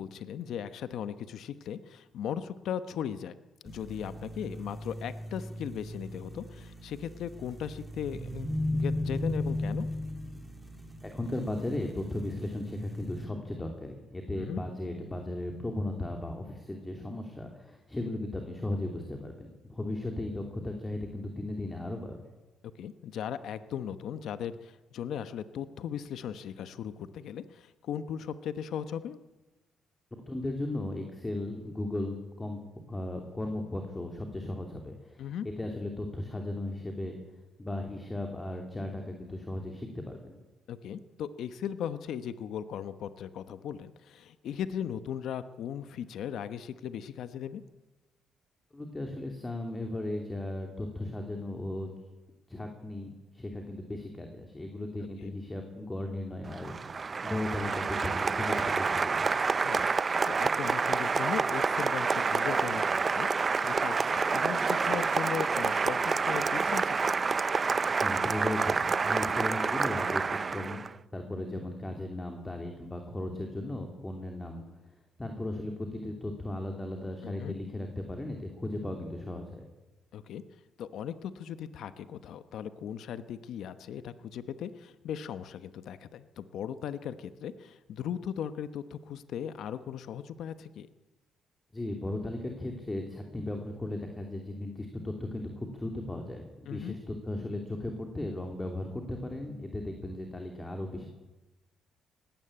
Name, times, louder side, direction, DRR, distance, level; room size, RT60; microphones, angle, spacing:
voice 1, 0.0-3.4 3.6-9.9 14.4-14.6 22.8-29.2 35.2-35.5 40.7-47.6 55.2-55.3 59.6-59.9 60.3-67.1 77.2-77.5 80.1-90.9 96.6-97.0, left 9 dB, 75° left, 12 dB, 1.0 m, -38 dB
sound 1, 3.7-13.3, left 1 dB, 5° right, 4.0 m, -36 dB
voice 2, 11.0-22.2 30.3-32.6 32.9-35.3 35.6-37.2 37.6-40.2 48.7-51.9 52.5-59.3 68.0-70.8 71.1-74.6 75.2-79.7 91.7-101.1, left 1 dB, 15° left, 3 dB, 2.9 m, -36 dB
Applause, 56.5-70.9, right 4 dB, 35° right, 0.6 m, -28 dB
19.0 x 16.5 x 8.9 m, 1.1 s
cardioid pair, 90°, 0 cm